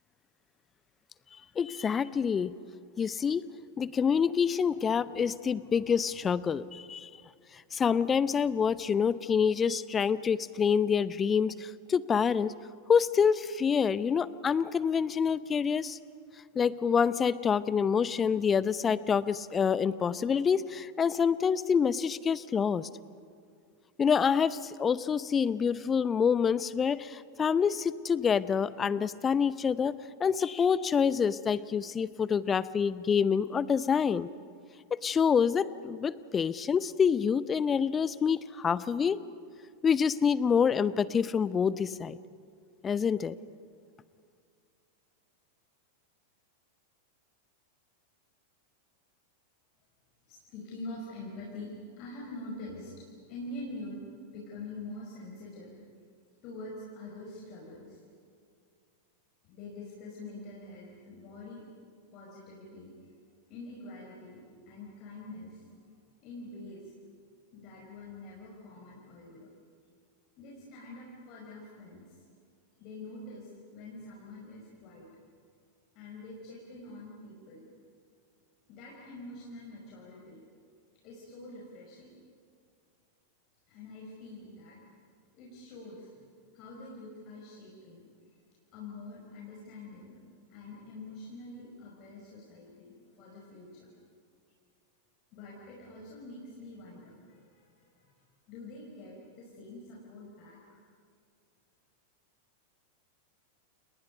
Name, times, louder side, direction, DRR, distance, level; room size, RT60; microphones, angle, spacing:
voice 1, 1.6-2.5 3.0-3.4 3.8-7.1 7.7-12.5 12.9-16.0 16.5-22.9 24.0-34.3 34.9-39.2 39.8-42.2 42.8-43.4, left 6 dB, 20° left, 18 dB, 0.7 m, -27 dB
voice 2, 50.2-54.0 54.3-55.8 56.4-58.0 59.4-61.7 62.1-62.9 63.5-65.7 66.2-66.9 67.5-69.5 70.4-72.2 72.8-75.1 75.9-77.6 78.7-80.4 81.0-82.2 83.7-84.8 85.3-86.3 86.5-88.1 88.7-93.9 95.3-98.1 98.5-100.8, left 2 dB, 40° left, -3 dB, 5.4 m, -45 dB
30.0 x 30.0 x 5.4 m, 2.3 s
figure-of-eight pair, 90°, 0 cm